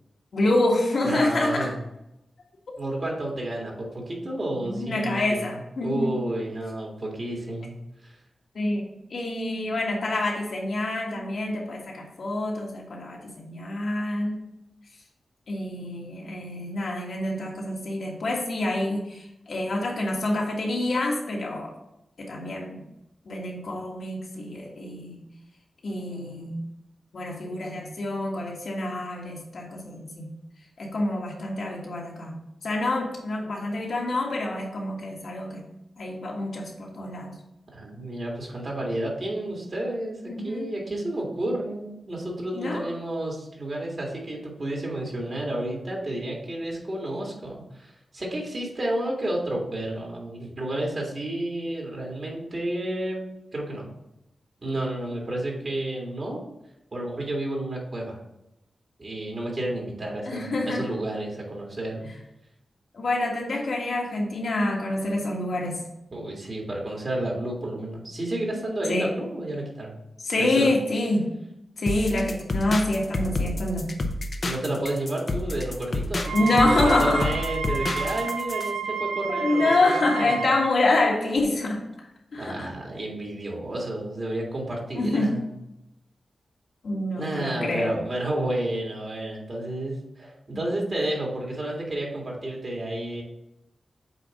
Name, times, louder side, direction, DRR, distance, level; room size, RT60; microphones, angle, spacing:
voice 1, 0.3-1.7 4.6-6.2 8.5-8.8 9.1-14.4 15.5-21.7 22.2-22.8 23.2-25.2 25.8-26.6 27.1-30.3 30.8-35.6 36.0-37.3 40.3-40.7 42.5-42.9 60.2-60.9 62.9-65.8 68.5-68.6 68.9-69.1 70.2-71.3 71.8-73.9 76.3-77.3 79.3-81.8 82.3-82.7 84.9-85.4 86.8-87.9 90.5-90.6, left 2 dB, 70° left, -2 dB, 1.7 m, -27 dB
voice 2, 1.0-1.7 2.8-5.5 5.8-7.7 8.0-8.1 37.7-53.2 53.5-53.9 54.6-56.4 56.9-58.2 59.0-60.4 60.7-62.1 66.1-70.0 70.4-70.7 74.4-80.4 82.4-85.4 87.2-93.2, right 1 dB, 45° right, -1 dB, 2.1 m, -31 dB
sound 1, 71.9-78.7, left 2 dB, 50° left, 0.7 m, -30 dB
Wind instrument woodwind instrument, 76.2-80.7, right 6 dB, 85° right, 0.5 m, -31 dB
8.0 x 2.7 x 5.0 m, 0.87 s
cardioid pair, 65°, 0 cm